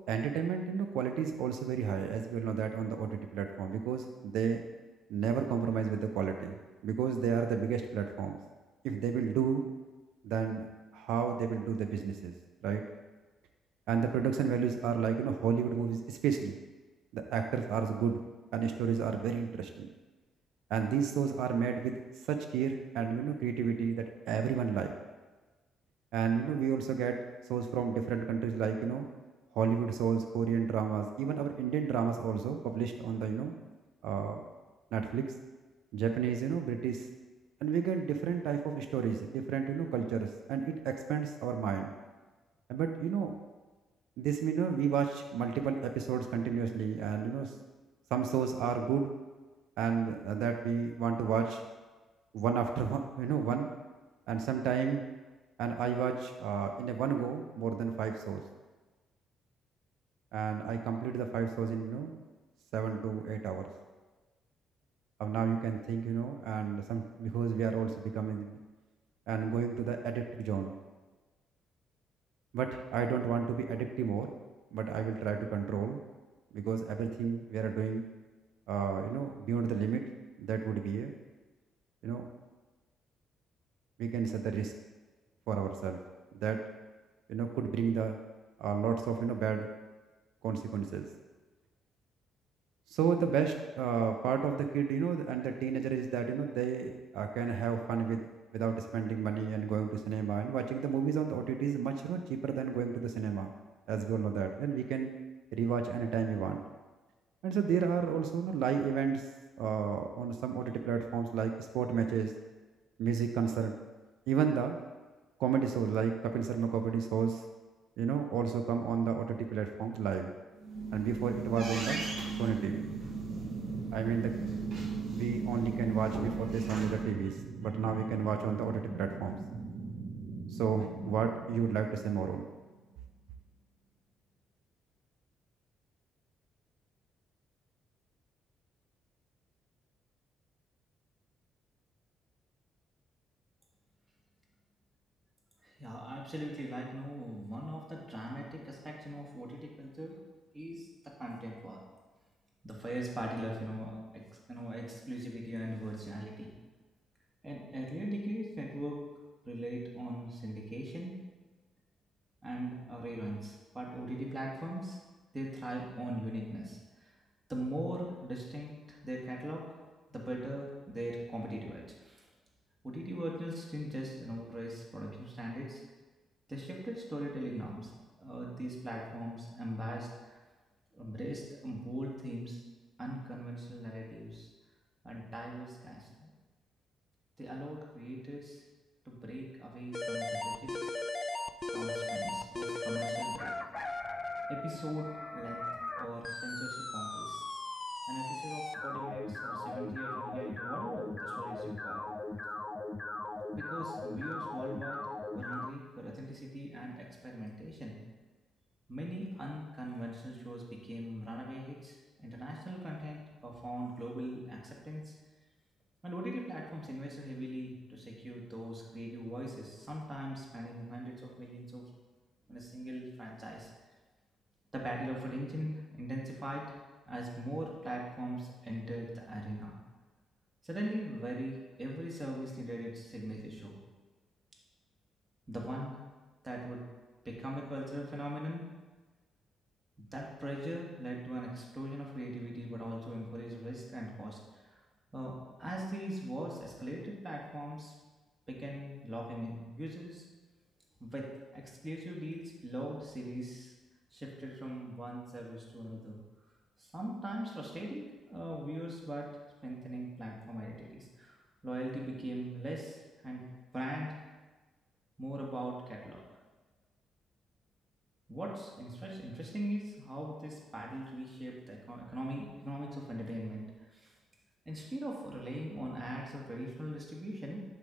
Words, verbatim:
Entertainment, you know, quality is also very high, as we know that on the O T T platform, because they never compromise with the quality, because they are the biggest platforms. If they will do, then how they will do the businesses, right? And the production values are like, you know, Hollywood movies, especially the actors are good and stories are very interesting, and these shows are made with such care and, you know, creativity that everyone like. And, you know, we also get shows from different countries, like, you know, Hollywood shows, Korean dramas, even our Indian dramas also published on the, you know, uh, Netflix, Japanese, you know, British, and we get different type of stories, different, you know, cultures, and it expands our mind. But, you know, this, you know, we watch multiple episodes continuously, and, you know, s- some shows are good, and uh, that we want to watch one after one, you know, one, and sometime, and I watch uh, in a one go more than five shows, and I complete the five shows in, you know, seven to eight hours. Uh, now you can think, you know, and some, because we are also becoming and going to the addictive zone. But I don't want to be addictive more, but I will try to control, because everything we are doing, uh, you know, beyond the limit, that would be a, you know, we can set the risk for ourselves, that, you know, could bring the uh, lots of, you know, bad consequences. So the best uh, part of the kid, you know, and the teenager is that, you know, they uh, can have fun with without spending money and going to cinema, and watching the movies on the O T T is much, you know, cheaper than going to the cinema, as we all know that, and we can rewatch anytime we want. And so there are also, you know, live events uh, on some O T T platforms, like sport matches, music concert, even the comedy shows like Kapil Sharma comedy shows, you know, also come on the O T T platforms live. And before it was on the Sony T V. I mean, the, we only can watch before this only the T Vs, but now we can watch on the O T T platforms. So, what you would like to say more on? Yeah, absolutely. Like, no, one of the dramatic aspects, you know, of O T T culture is the content war. The first party of, you know, ex, you know, exclusivity and virtuality. In earlier decades, network relied on syndication and uh, reruns, but O T T platforms, they thrive on uniqueness. The more distinct their catalog, the better their competitive edge. O T T verticals didn't just, you know, raise production standards; they shifted storytelling norms. Uh, these platforms embraced, embraced bold themes, unconventional narratives, and diverse casting. They allowed creators to break away from the rigid constraints of commercial episode length or censorship boundaries. An episode of forty minutes or seventy or twenty-five minutes long, the story is required. Because viewers worldwide were hungry for authenticity and experimentation, many unconventional shows became runaway hits. International content uh, found global acceptance, and O T T platforms invested heavily to secure those creative voices, sometimes spending hundreds of millions of on a single franchise. The battle of attention intensified as more platforms entered the arena. Suddenly, very every service needed its signature show, the one that would become a cultural phenomenon. That pressure led to an explosion of creativity, but also encouraged risk and cost. Uh, as these wars escalated, platforms began locking in users with exclusive deals. Load series shifted from one service to another, sometimes frustrating uh, viewers but strengthening platform identities. Loyalty became less and brand more about catalog. What's interest- interesting is how this battle reshaped the eco- economy, economics of entertainment. Instead of relying on ads or traditional distribution,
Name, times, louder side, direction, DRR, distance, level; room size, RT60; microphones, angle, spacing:
voice 1, 0.1-4.6 5.1-8.4 8.8-9.6 10.2-10.7 10.9-12.3 12.6-12.8 13.9-16.6 17.1-18.2 18.5-19.9 20.7-22.0 22.3-24.9 26.1-27.2 27.5-29.1 29.5-33.5 34.0-34.4 34.9-35.2 35.9-37.1 37.6-41.9 42.7-43.3 44.2-47.5 48.1-49.1 49.8-51.6 52.3-53.7 54.3-55.0 55.6-58.4 60.3-62.1 62.7-63.7 65.2-68.6 69.3-70.8 72.5-74.3 74.7-76.0 76.5-78.0 78.7-80.0 80.4-81.1 82.0-82.3 84.0-84.7 85.5-86.0 86.4-86.6 87.3-88.2 88.6-89.7 90.4-91.1 92.9-98.2 98.5-103.5 103.9-105.1 105.5-106.6 107.4-109.3 109.6-112.3 113.0-113.7 114.3-114.8 115.4-117.4 118.0-120.3 120.9-122.0 122.4-122.8 123.9-124.3 125.1-129.4 130.5-132.5, right 7 dB, 90° right, 6 dB, 0.3 m, -32 dB
sound 1, 120.5-127.0, right 4 dB, 75° right, 2.0 m, -37 dB
sound 2, 122.1-133.0, right 4 dB, 55° right, 0.7 m, -43 dB
voice 2, 145.6-150.2 150.5-151.8 152.6-154.0 154.5-156.5 157.4-159.0 159.4-161.1 162.4-165.0 165.3-167.1 167.5-169.7 170.1-172.2 172.8-175.8 176.5-177.9 178.2-180.3 180.9-182.6 183.0-184.5 185.0-186.3 187.4-188.6 189.0-190.7 191.7-193.5 194.5-195.7 196.0-197.5 198.1-202.0 203.5-205.0 205.3-208.0 208.9-215.1 216.0-221.9 222.5-223.7 224.7-226.7 227.1-229.8 230.6-233.8 235.5-236.0 236.4-236.8 237.2-238.6 240.1-244.4 245.1-247.9 248.5-250.2 251.0-253.7 254.1-256.2 256.8-259.3 259.6-263.4 263.7-264.2 265.2-266.2 268.3-274.1 274.6-277.6, right 1 dB, 25° right, -2 dB, 1.6 m, -41 dB
sound 3, 189.9-205.7, left 2 dB, 20° left, 0.3 m, -39 dB
6.5 x 3.4 x 5.1 m, 1.3 s
cardioid pair, 90°, 0 cm